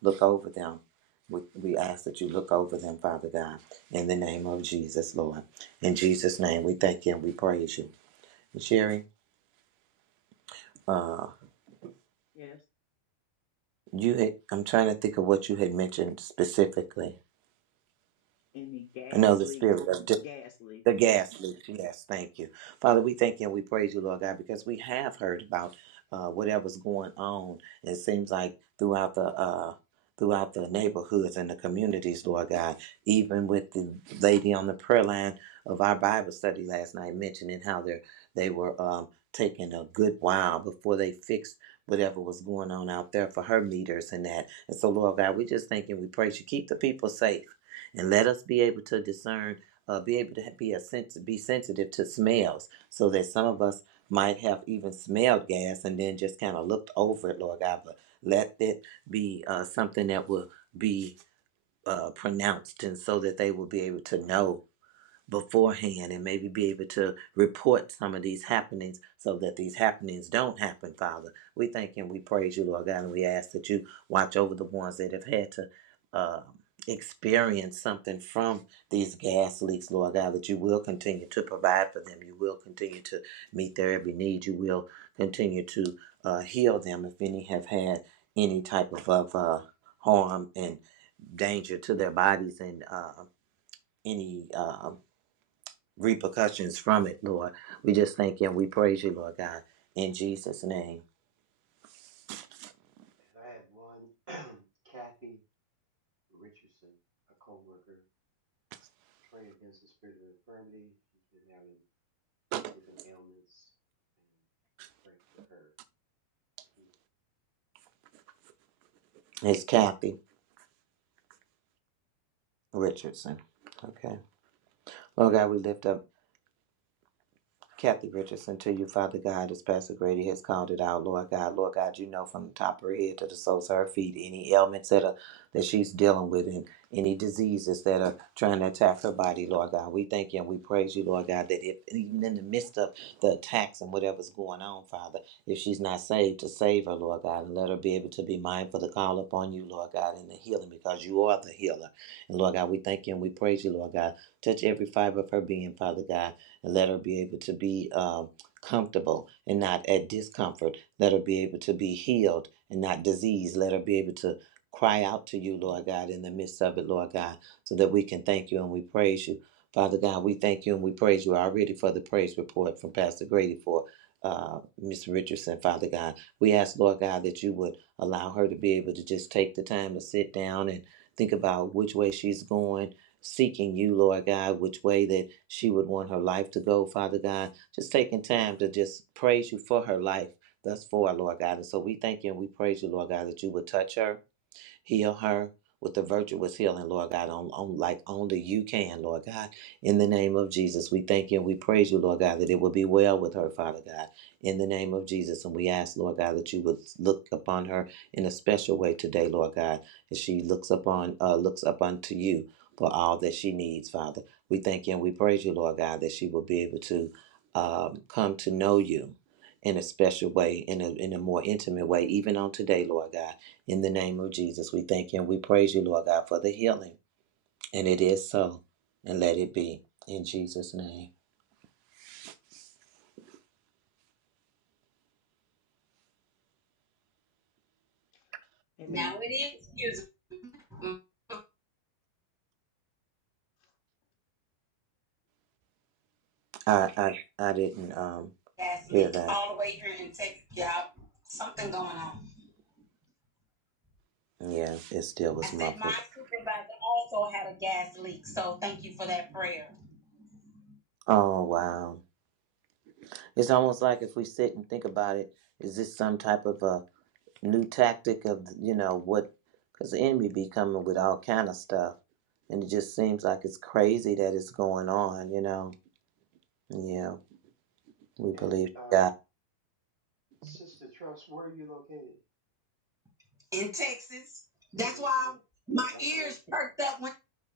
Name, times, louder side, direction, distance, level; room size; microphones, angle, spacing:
voice 1, 0.0-0.8 1.3-3.6 3.9-7.9 8.5-9.0 10.5-11.3 11.8-11.9 13.9-17.1 19.1-20.2 20.9-28.5 28.8-29.7 30.2-39.1 39.3-47.4 47.7-49.6 49.9-52.7 52.9-53.8 54.1-57.9 58.2-60.5 60.7-61.1 61.9-64.6 65.3-68.9 69.2-75.7 76.1-76.4 76.9-78.6 78.9-88.0 88.4-89.6 90.0-90.8 91.3-93.3 94.1-95.0 96.0-99.6 100.0-101.0 102.3-102.7 112.5-112.7 119.4-120.2 122.7-123.4 123.8-124.2 124.9-126.0 127.8-136.6 136.9-145.2 145.5-154.1 154.4-158.3 158.6-162.4 162.7-164.4 164.7-169.4 169.7-173.8 174.2-177.7 178.0-180.8 181.2-182.9 183.2-185.2 185.5-187.5 187.8-190.3 190.6-194.2 194.5-195.5 195.8-212.4 212.8-214.1 214.5-217.1 217.5-219.1 219.6-226.9 227.7-228.6 229.0-229.8 230.1-231.1 232.0-232.6 246.7-248.3 248.9-249.3 254.4-255.9 261.1-262.0 263.0-265.2 265.6-266.8 267.4-269.2 269.8-271.9 272.5-275.7 276.7-277.2 278.2-279.1 280.4-280.6, right 12 dB, 85° right, 1.7 m, -28 dB
voice 2, 18.5-19.7 20.2-20.8 238.8-239.1, left 13 dB, 80° left, 2.7 m, -42 dB
voice 3, 103.3-105.4 106.3-106.5 106.8-107.0 107.4-108.0 109.3-110.9 111.3-111.8 112.9-113.7 115.0-115.2 115.5-115.7 116.8-116.9 278.3-279.1 280.4-282.2 284.7-285.3 285.9-286.3, right 1 dB, 35° right, 0.9 m, -48 dB
voice 4, 238.9-240.0 240.7-240.9 241.3-241.4 248.6-250.8 251.3-252.3 255.4-256.0 256.3-259.9 283.5-284.2 284.7-285.4 285.7-287.1, equal, ahead, 1.0 m, -33 dB
12.0 x 4.4 x 2.4 m
omnidirectional pair, 4.6 m